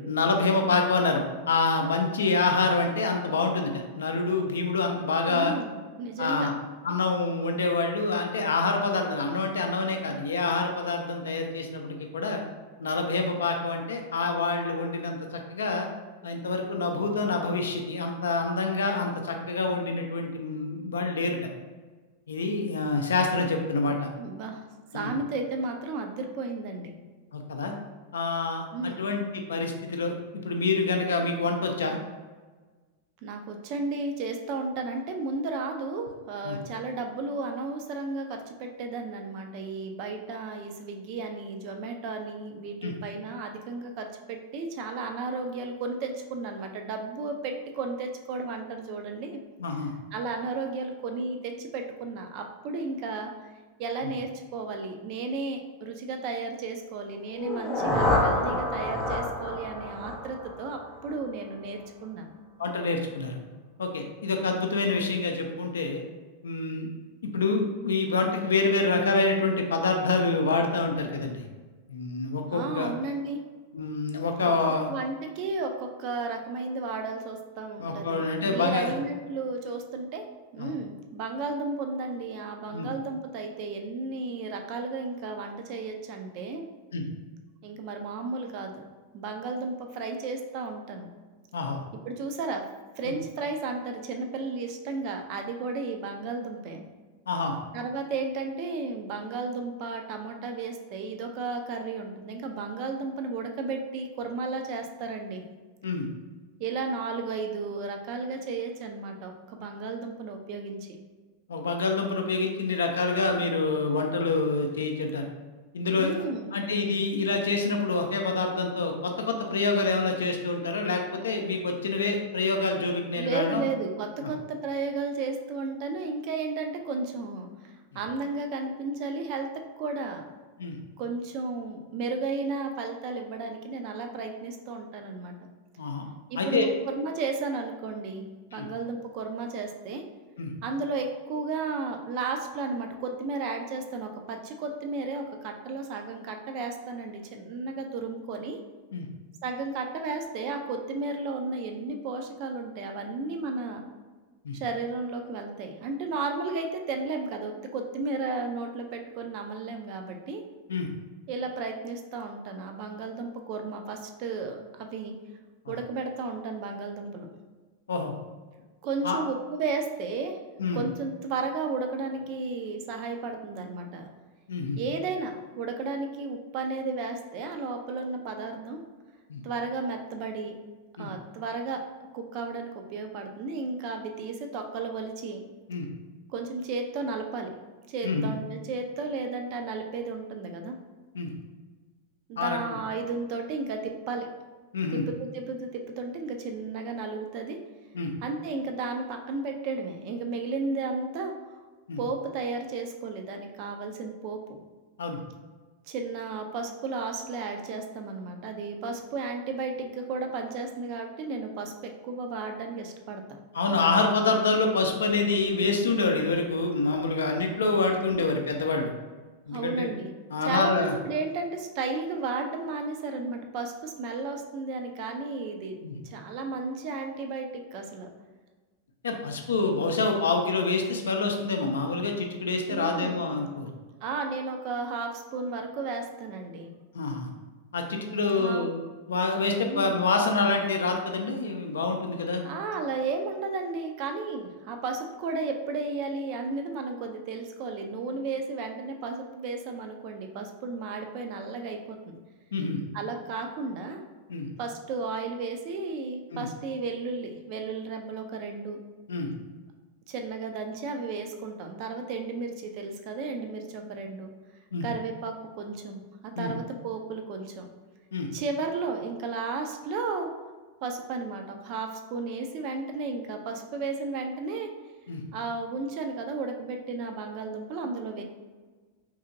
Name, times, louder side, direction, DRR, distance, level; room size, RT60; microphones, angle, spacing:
voice 1, 0.1-5.5 6.2-6.5 6.8-12.4 12.8-15.9 16.2-21.5 22.3-24.1 24.9-25.1 27.3-27.7 28.1-32.0 36.4-36.6 42.8-42.9 49.6-49.9 54.0-54.1 62.6-63.4 63.8-66.0 66.4-66.9 67.3-71.4 71.9-72.9 73.7-74.9 77.8-78.9 80.6-80.7 82.7-82.9 86.9-87.1 91.5-91.8 93.0-93.1 97.3-97.6 105.8-106.1 111.5-115.3 115.7-116.1 116.5-123.7 124.2-124.3 130.6-130.8 135.8-136.1 136.4-136.6 138.5-138.7 140.4-140.5 148.9-149.1 154.4-154.6 160.7-160.9 165.7-165.8 167.9-168.1 169.0-169.2 170.6-170.8 174.5-174.8 179.3-179.4 181.0-181.1 185.7-185.9 188.0-188.3 191.1-191.3 192.4-192.6 194.7-195.0 197.9-198.1 201.9-202.0 205.0-205.2 213.5-218.9 219.5-219.9 220.3-220.9 225.8-226.0 229.0-233.7 236.9-237.3 237.7-238.8 239.1-242.4 252.5-252.8 254.3-254.5 256.3-256.5 259.1-259.3 264.7-264.9 266.4-266.5 268.1-268.3 275.1-275.2, left 3 dB, 65° left, 4 dB, 0.4 m, -27 dB
voice 2, 5.3-6.5 24.2-24.6 24.9-27.0 28.7-29.1 33.2-49.4 49.8-53.3 53.8-62.3 72.5-73.4 74.9-80.2 80.5-86.6 87.6-88.9 89.1-91.1 92.1-92.6 93.0-96.8 97.7-105.4 106.6-111.0 116.0-116.5 123.2-127.5 127.9-129.5 129.8-130.2 131.0-135.3 136.3-140.0 140.6-148.6 149.4-153.8 154.5-160.5 161.3-165.1 165.7-167.3 168.8-170.4 170.7-174.1 174.8-178.8 179.4-180.5 181.0-181.8 182.1-185.4 186.3-187.5 187.9-190.8 192.3-194.3 194.9-197.6 198.2-201.6 202.0-204.6 205.9-213.4 219.5-220.1 220.4-225.8 226.0-228.1 232.7-233.2 234.0-236.7 237.9-238.7 239.6-240.1 242.4-252.2 252.9-254.0 254.6-258.8 260.1-264.3 264.8-267.7 268.3-270.3 270.8-274.7 275.3-278.2, right 3 dB, 45° right, 4 dB, 0.4 m, -33 dB
sound 1, 57.3-61.3, left 1 dB, 5° left, 0.6 m, -28 dB
2.8 x 2.6 x 2.5 m, 1.3 s
figure-of-eight pair, 90°, 0 cm